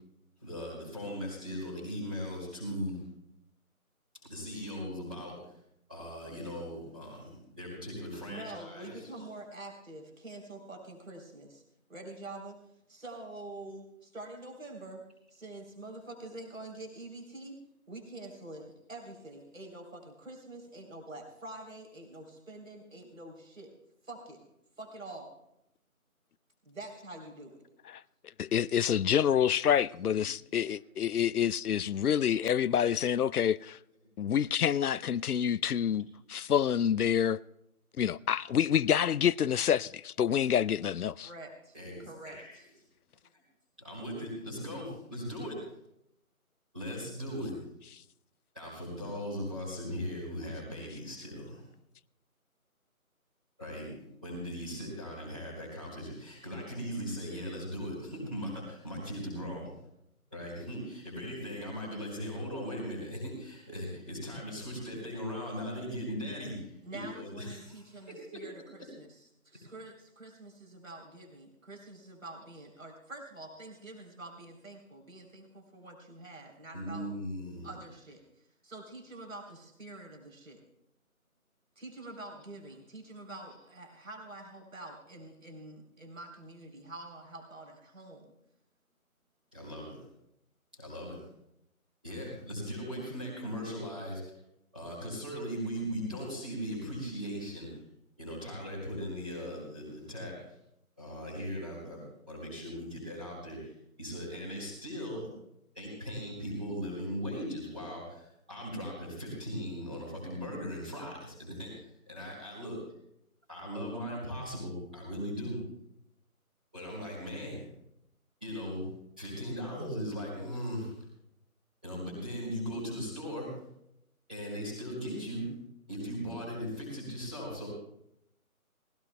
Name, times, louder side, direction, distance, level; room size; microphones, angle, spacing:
voice 1, 0.4-3.0 4.2-5.4 5.9-9.0 41.7-42.6 43.3-43.4 43.8-45.6 46.7-47.5 48.5-51.6 53.6-53.9 54.2-59.7 60.3-67.8 68.1-68.4 76.7-77.7 89.5-90.1 90.7-91.2 92.0-94.2 94.7-97.7 98.2-100.4 101.0-103.7 104.0-105.3 105.7-112.8 113.5-115.6 116.7-117.6 118.4-118.9 119.2-120.9 121.8-123.5 124.3-125.5 125.9-127.7, equal, 5° right, 2.7 m, -38 dB
voice 2, 8.3-11.6 11.9-12.6 12.9-15.0 15.3-17.6 17.9-23.7 24.0-24.4 24.8-25.3 26.7-27.6 41.2-42.7 66.8-77.1 77.6-80.6 81.8-88.3, right 2 dB, 65° right, 3.6 m, -46 dB
voice 3, 28.4-33.8 34.2-37.4 38.0-41.3, left 9 dB, 85° left, 0.6 m, -27 dB
22.0 x 16.0 x 2.2 m
figure-of-eight pair, 180°, 44 cm